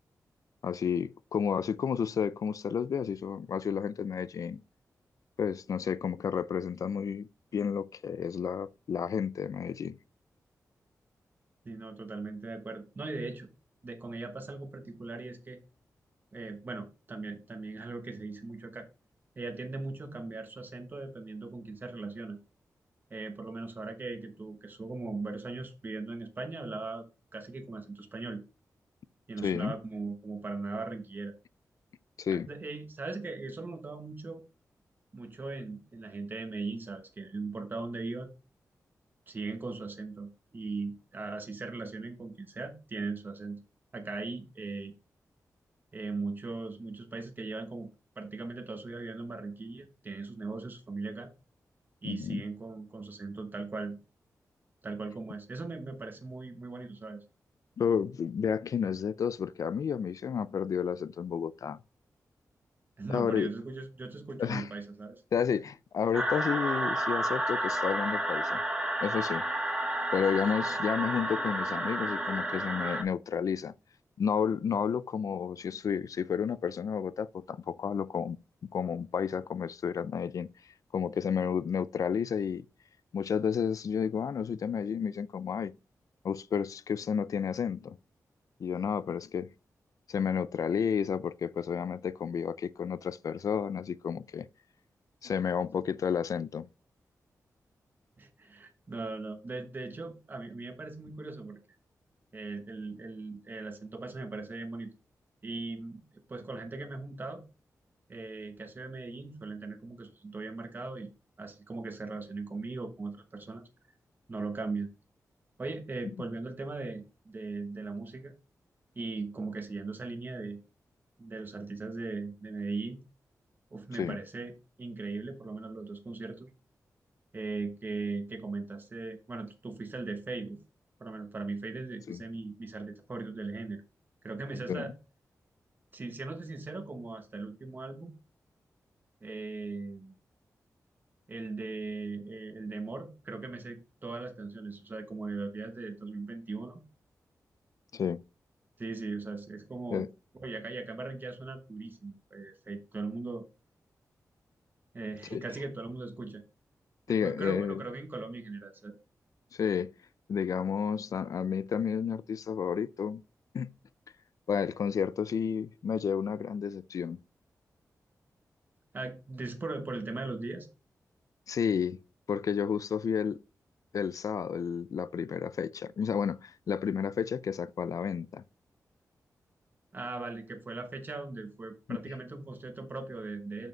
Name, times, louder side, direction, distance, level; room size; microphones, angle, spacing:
voice 1, 0.6-4.6 5.4-10.0 29.4-29.8 32.2-32.5 52.0-52.4 57.8-61.8 63.1-63.5 64.4-64.7 65.3-68.6 69.0-69.4 70.1-73.7 74.2-78.4 78.7-80.5 80.9-82.6 83.1-85.7 86.2-88.0 88.6-89.5 90.1-94.5 95.2-96.7 124.0-124.2 132.1-132.2 134.7-134.9 147.9-148.2 149.9-150.1 155.3-155.4 157.1-157.8 159.5-159.9 160.3-163.2 163.5-163.7 164.5-167.2 171.5-172.0 172.3-173.4 173.9-178.4, left 7 dB, 65° left, 0.4 m, -31 dB
voice 2, 11.6-13.5 13.8-15.6 16.3-18.9 19.4-22.4 23.1-27.0 27.3-28.4 29.3-31.3 32.3-34.4 35.1-38.4 39.3-43.6 43.9-44.9 45.9-47.9 48.2-51.3 52.0-54.0 54.8-57.2 63.0-65.2 98.2-101.6 102.3-104.9 105.4-106.0 106.3-107.4 108.1-111.1 111.4-113.6 114.3-114.9 115.6-118.3 118.9-120.6 121.2-123.0 123.7-126.5 127.3-130.6 131.0-133.8 134.2-134.9 135.9-138.1 139.2-140.1 141.3-146.8 148.8-150.1 150.4-153.5 154.9-156.4 157.1-158.9 168.9-170.7 179.9-183.7, right 3 dB, 30° right, 1.2 m, -39 dB
sound 1, 66.1-73.0, right 1 dB, 15° right, 1.3 m, -31 dB
6.5 x 6.4 x 3.3 m
wide cardioid pair, 130°, 6 cm